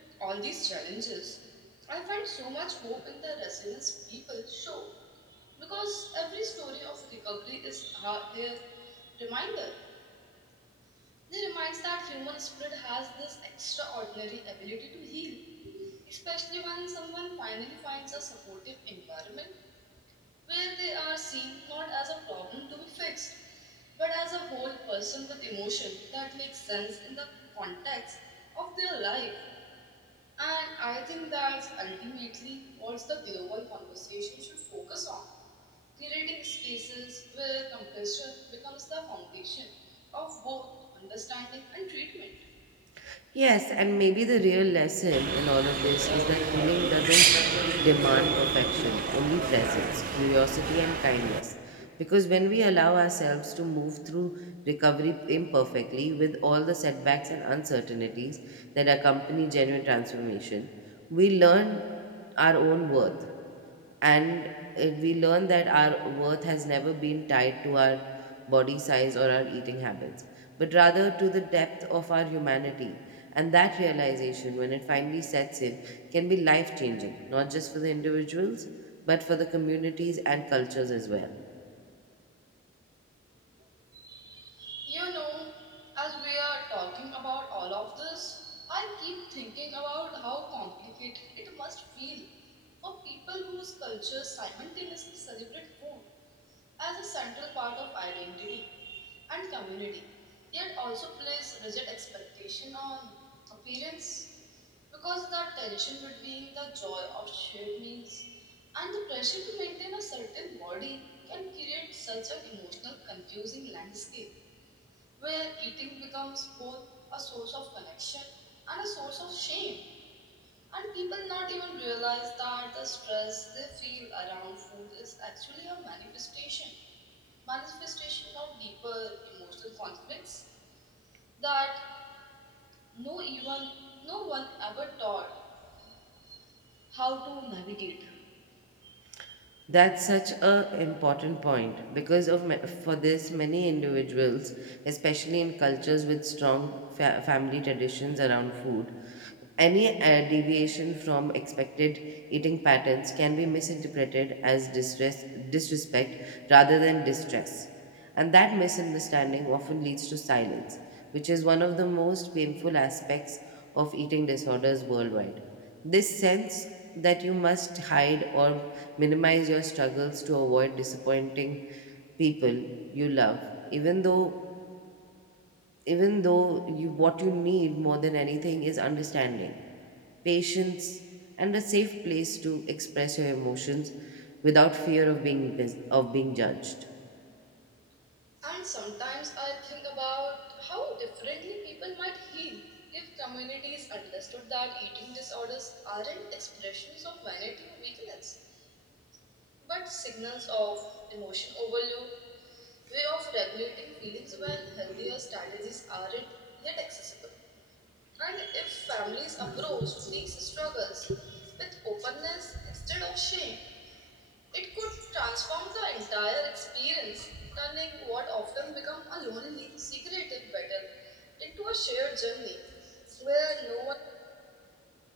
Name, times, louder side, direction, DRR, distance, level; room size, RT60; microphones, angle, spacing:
voice 1, 0.2-1.4 1.8-4.9 5.3-9.8 11.3-15.4 15.8-19.6 20.5-28.2 28.5-29.4 30.4-35.3 36.0-42.3 83.9-92.3 92.8-96.1 96.8-100.1 100.5-103.2 103.5-104.6 104.9-114.3 115.2-118.3 118.7-119.9 120.7-126.8 127.5-130.4 131.4-131.9 132.9-135.4 135.8-136.4 136.8-138.2 138.8-139.6 188.4-192.7 192.9-198.7 199.6-202.1 202.4-206.3 206.6-207.4 208.1-214.0 214.5-223.9, right 2 dB, 20° right, 6 dB, 0.9 m, -38 dB
voice 2, 43.0-51.5 52.0-54.3 54.7-60.7 61.1-61.8 62.4-63.1 64.0-64.5 64.8-68.0 68.5-70.1 70.6-73.0 73.3-78.6 79.1-81.3 139.7-149.3 149.6-152.0 152.3-157.6 158.1-160.7 161.1-163.4 163.7-165.3 165.8-166.7 167.0-168.7 169.0-171.6 172.2-172.6 172.9-173.4 173.7-174.4 175.9-179.5 180.2-181.0 181.4-183.9 184.4-186.7 204.4-204.6 209.8-210.2, right 3 dB, 65° right, 9 dB, 1.0 m, -26 dB
sound 1, 45.1-51.4, right 6 dB, 40° right, 0.6 m, -28 dB
27.5 x 26.0 x 5.4 m, 2.7 s
head